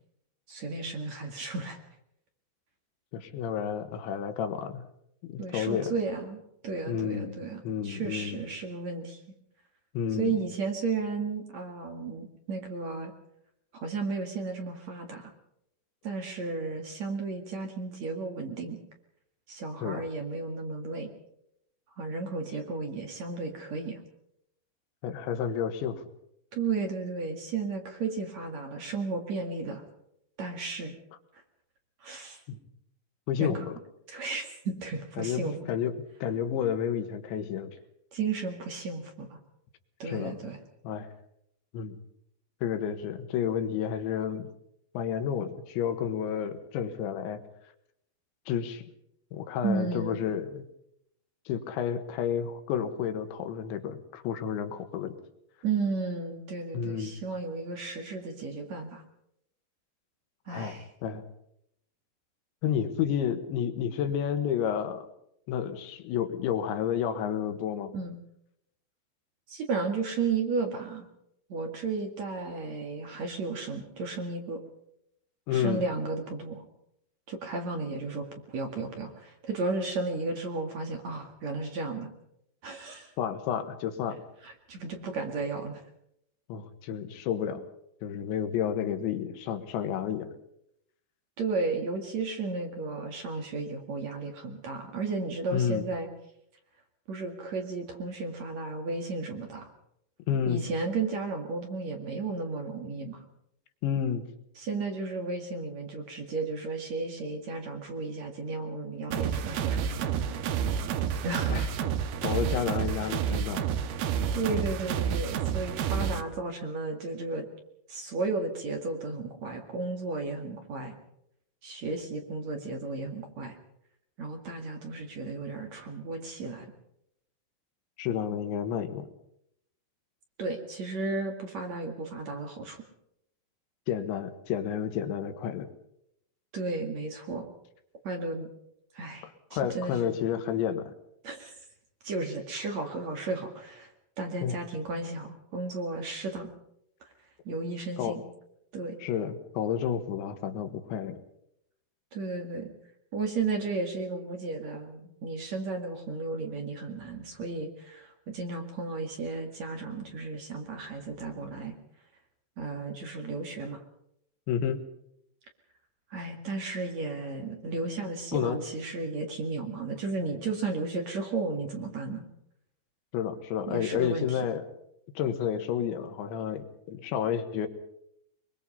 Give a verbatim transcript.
随便生个孩子出来。就是，要不然还来干嘛呢？对，受罪啊！对呀，对呀，对呀，确实是个问题。所以以前虽然啊，那个好像没有现在这么发达，但是相对家庭结构稳定，小孩儿也没有那么累，啊，人口结构也相对可以。还还算比较幸福。对对对，现在科技发达了，生活便利了，但是不幸福。对对，不幸福，感觉感觉过得没有以前开心了。精神不幸福了。对对对。哎，嗯，这个真是这个问题还是蛮严重的，需要更多政策来支持。我看这不是就开开各种会都讨论这个出生人口的问题。嗯，对对对，希望有一个实质的解决办法。哎，哎，那你附近你你身边这个那是有有孩子要孩子的多吗？嗯，基本上就生一个吧。我这一代还是有生，就生一个，生两个的不多。就开放了，也就说不不要不要不要。他主要是生了一个之后，发现啊，原来是这样的。算了算了，就算了，就就不敢再要了。哦，就受不了，就是没有必要再给自己上上压力了。对，尤其是那个上学以后压力很大，而且你知道现在不是科技通讯发达，微信什么的，以前跟家长沟通也没有那么容易嘛。嗯，现在就是微信里面就直接就说谁谁家长注意一下，今天我们要练什么什么。搞得家长压力很大。对对对对，所以发达造成了就这个所有的节奏都很快，工作也很快，学习工作节奏也很快，然后大家都是觉得有点喘不过气来了。适当的应该慢一慢。对，其实不发达有不发达的好处。简单简单有简单的快乐。对，没错，快乐，哎，快快乐其实很简单，就是吃好喝好睡好，大家家庭关系好，工作适当，有益身心。对，是的，搞得政府了反倒不快乐。对对对，不过现在这也是一个无解的，你身在那个洪流里面你很难，所以我经常碰到一些家长就是想把孩子带过来。呃，就是留学嘛。嗯哼。哎，但是也留下的希望其实也挺渺茫的。就是你就算留学之后，你怎么办呢？是的，是的，而而且现在政策也收紧了，好像上完学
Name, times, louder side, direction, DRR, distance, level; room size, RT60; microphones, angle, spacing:
voice 1, 0.5-1.8 5.4-9.2 10.2-13.1 13.7-15.3 16.0-18.8 19.5-21.1 22.0-24.0 26.5-29.8 30.4-31.0 32.0-32.4 33.4-33.6 34.1-35.7 38.1-39.4 40.0-40.6 49.6-50.3 55.6-59.0 60.5-60.9 67.9-68.2 69.5-71.1 71.5-74.6 75.5-76.6 77.3-82.1 82.6-83.1 84.4-85.8 91.4-96.1 97.1-99.7 100.5-103.2 104.6-110.5 111.2-111.7 114.3-117.5 117.9-121.0 121.6-123.6 124.2-126.7 130.4-132.8 136.5-137.4 138.0-138.5 138.9-140.1 141.2-141.6 142.0-143.9 144.2-146.5 147.4-148.2 148.7-149.0 152.1-152.7 153.1-161.7 162.6-163.8 166.1-172.2 173.7-174.4, right 3 dB, 45° right, 4 dB, 2.8 m, -34 dB
voice 2, 3.1-4.9 5.2-5.9 6.9-7.4 7.6-8.4 10.0-10.3 19.8-20.0 25.0-26.0 32.5-32.6 33.3-33.8 35.2-35.9 36.2-37.8 40.1-40.4 40.9-41.1 41.7-42.0 42.6-44.5 45.0-47.4 48.5-48.8 49.3-50.6 51.5-55.2 56.7-57.1 60.5-61.3 62.6-65.1 65.5-68.0 75.5-75.8 83.2-84.2 86.5-87.7 88.0-90.3 95.5-95.9 100.3-100.6 103.8-104.3 111.5-111.6 112.2-113.7 128.0-129.1 133.9-135.7 139.5-140.9 144.4-144.6 148.0-148.2 149.0-151.2 164.5-164.8 168.3-168.6 173.1-174.6 175.2-177.7, left 8 dB, 90° left, 8 dB, 3.8 m, -30 dB
sound 1, 109.1-116.2, right 8 dB, 70° right, 2.7 m, -29 dB
23.5 x 23.0 x 5.5 m, 0.76 s
omnidirectional pair, 5.1 m